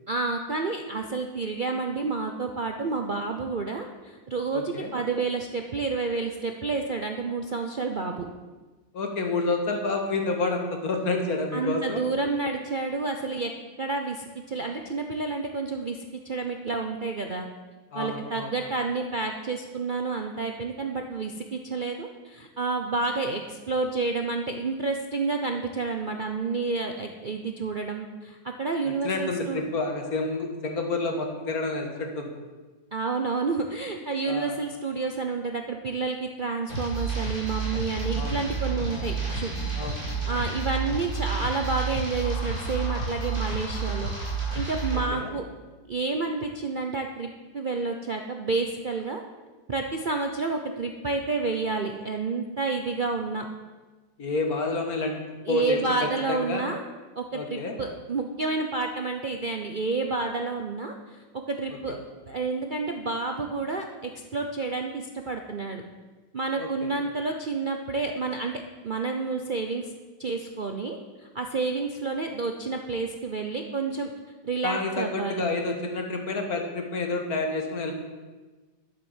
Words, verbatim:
ఆ! కానీ అసలు తిరిగామండి మాతో పాటు మా బాబు గూడా రోజుకి ఓకే. పదివేల స్టెప్పులు, ఇరవై వేల స్టెప్పులేసాడు. అంటే మూడు సంవత్సరాల బాబు. ఓకే. మూడు సంవత్సరాల బాబు మీతో పాటు అంత దూరం నడిచాడా అంత మీకోసం? దూరం నడిచాడు. అసలు ఎక్కడా విసిగిచ్చలే. అంటే చిన్న పిల్లలంటే కొంచెం విసిగిచ్చడం ఇట్లా ఉంటాయి గదా! వాళ్ళకి అవును. అవును. తగ్గట్టు అన్నీ ప్యాక్ చేసుకున్నాను. అంతా అయిపోయింది. కానీ బట్ విసిగిచ్చలేదు. ఆహ్, బాగా ఎక్స్‌ప్లోర్ చేయడం అంటే ఇంట్రెస్టింగ్‌గా కనిపించాడనమాట. అన్నీ ఎ ఇది చూడడం. అక్కడ యూనివర్సల్స్ నచ్చినట్టుంది కు ట్రిప్ బాగా సింగ్ సింగపూర్‌లో మొత్తం తిరగడం నచ్చినట్టుంది. అవునవును. ఆ ఆ! యూనివర్సల్ స్టూడియోస్ అని ఉంటది. అక్కడ పిల్లలకి ట్రాన్స్‌ఫార్మర్స్ అని, మమ్మీ అని అవును. ఇట్లాంటి కొన్ని ఉంటాయి. షో అవును. ఆ! ఇవన్నీ చాలా బాగా ఎంజాయ్ చేసాడు. సేమ్ అట్లాగే మలేషియాలో. ఇంకా ఓకే. మాకు ఏమనిపించిందంటే ఆ ట్రిప్‌కి వెళ్ళొచ్చాక బేసికల్‌గా ప్రతి సంవత్సరం ఒక ట్రిప్ అయితే వెయ్యాలి. ఎంత ఇదిగా ఉన్నా. ఏ బాధలో ఉన్నా ఇలాంటి ట్రిప్ ఏ ఒకటేస్తే బాధలో ఖచ్చితంగా ఉన్నా ఒక ఓకే. ట్రిప్ ముఖ్యమైన పాఠం అంటే ఇదే అండి. ఏ బాధలో ఉన్నా ఒక ట్రిప్ ఓకే. ఎందుకంటే బాబు గూడా ఎక్స్‌ప్లోర్ చేయడానికి ఇష్టపడుతున్నాడు. ఓకే. మనకున్నంతలో చిన్నప్పుడే మన అంటే మనము సేవింగ్స్ చేసుకొని, ఆ సేవింగ్స్‌లోనే వచ్చిన ప్లేస్‌కి వెళ్ళి కొంచెం దానికి రిలాక్స్ అవ్వాలి. తగ్గట్టుగా ఏదో చిన్న ట్రిప్పయినా, పెద్ద ట్రిప్పయినా ఏదో ఒకటి ప్లాన్ చేసుకొని ఎల్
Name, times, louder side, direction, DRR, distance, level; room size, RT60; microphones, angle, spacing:
voice 1, 0.1-8.3 11.5-13.5 13.8-17.5 17.9-29.6 32.9-39.5 40.3-45.4 45.9-49.2 49.7-53.5 55.4-56.8 57.2-62.0 62.3-65.8 66.3-68.5 68.8-69.9 70.2-74.1 74.4-75.4, right 3 dB, 90° right, 4 dB, 0.4 m, -30 dB
voice 2, 4.5-4.9 8.9-12.0 17.9-18.5 28.8-32.4 34.3-34.6 38.1-38.3 38.9-39.0 39.8-40.4 44.9-45.3 54.2-55.2 55.5-56.6 57.3-57.8 66.6-66.9 74.6-77.9, left 3 dB, 50° left, 3 dB, 2.0 m, -29 dB
sound 1, 36.7-45.0, right 4 dB, 25° right, 4.4 m, -30 dB
11.5 x 8.1 x 7.4 m, 1.3 s
omnidirectional pair, 2.1 m